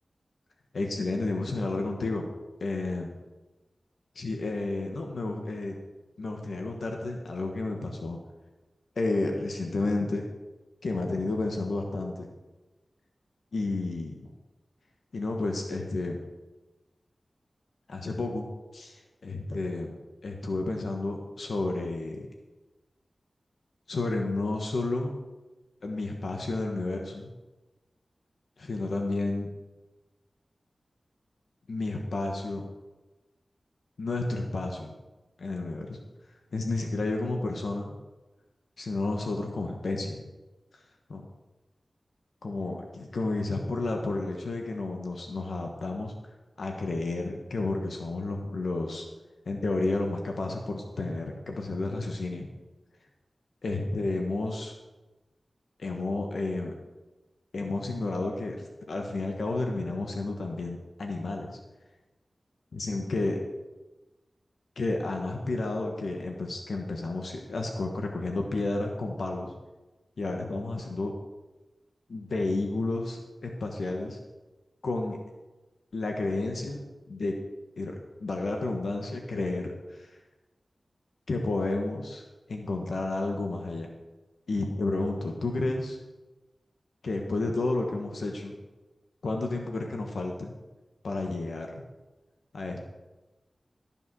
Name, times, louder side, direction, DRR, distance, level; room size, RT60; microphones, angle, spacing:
voice 1, 0.7-2.3 2.6-3.1 4.1-5.8 6.2-8.2 9.0-10.3 10.8-12.3 13.5-14.3 15.1-16.2 17.9-18.5 18.7-19.9 20.2-22.3 23.9-25.1 25.8-27.3 28.6-29.5 31.7-32.6 34.0-34.9 35.4-36.0 36.5-37.9 38.8-40.2 41.1-41.2 42.4-46.1 46.6-49.0 49.5-52.5 53.6-54.7 55.8-56.7 57.5-61.6 62.7-63.4 64.8-69.5 70.2-71.1 72.1-74.2 74.8-75.2 75.9-76.8 77.1-77.3 77.8-77.9 78.2-80.2 81.3-82.2 82.5-83.9 84.5-86.0 87.0-88.6 89.2-90.5 91.0-91.8 92.5-92.8, left 2 dB, 85° left, 2 dB, 1.2 m, -31 dB
13.5 x 7.1 x 6.1 m, 1.1 s
wide cardioid pair, 65°, 0 cm